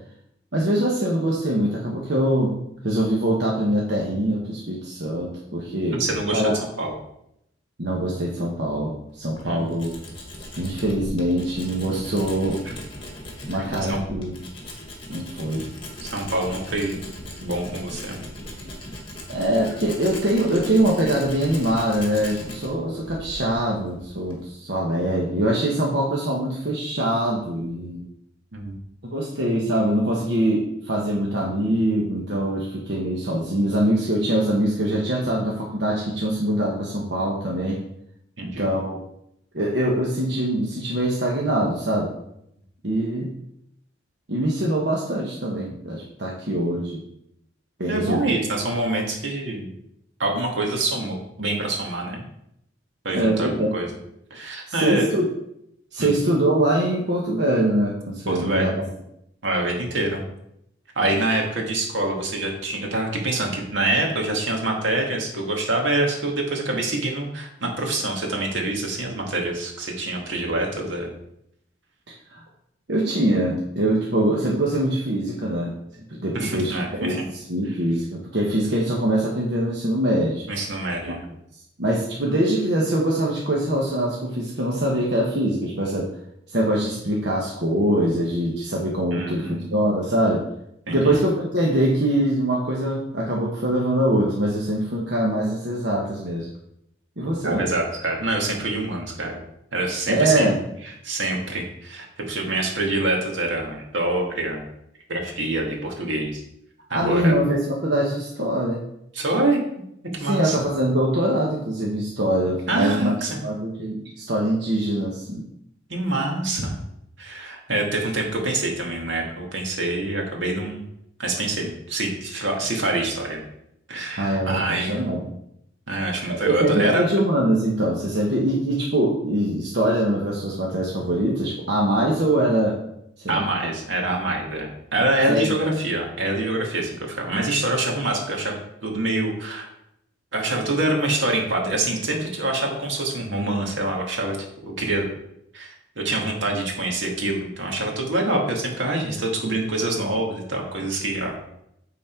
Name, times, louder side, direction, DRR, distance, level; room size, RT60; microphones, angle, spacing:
voice 1, 0.5-2.6 2.8-6.0 6.3-6.5 7.8-9.9 10.6-12.6 13.5-14.3 15.1-15.7 19.3-28.0 29.1-37.8 38.4-39.0 39.5-42.1 42.8-43.3 44.3-47.0 47.8-48.2 53.1-53.7 54.8-55.3 55.9-58.8 72.1-72.4 72.9-77.1 77.5-80.5 81.1-81.2 81.8-86.1 86.5-90.4 90.9-96.5 97.2-97.7 100.1-100.6 106.9-108.8 110.2-113.1 113.4-115.4 124.2-125.3 126.3-132.8 133.2-133.5 135.3-135.6, right 1 dB, 65° right, -3 dB, 1.1 m, -23 dB
voice 2, 6.0-7.0 9.4-9.8 12.7-12.8 13.8-14.0 16.0-17.1 17.4-18.2 28.5-28.8 38.4-38.7 47.9-49.7 50.2-52.2 53.0-53.9 54.3-55.1 56.0-56.1 58.3-58.8 59.4-60.2 61.0-71.1 76.3-77.2 80.5-81.2 89.1-89.7 90.9-91.2 97.4-99.4 99.7-100.6 101.0-104.7 105.1-106.4 106.9-107.4 109.1-109.6 110.2-110.6 112.7-113.4 115.9-116.8 117.2-120.8 121.2-123.5 123.9-125.0 125.9-127.0 133.3-139.7 140.3-144.4 144.6-145.1 145.5-151.3, right 2 dB, 85° right, 0 dB, 1.9 m, -25 dB
Tools, 9.1-24.5, left 1 dB, 25° left, 1.6 m, -38 dB
9.1 x 4.2 x 4.5 m, 0.77 s
head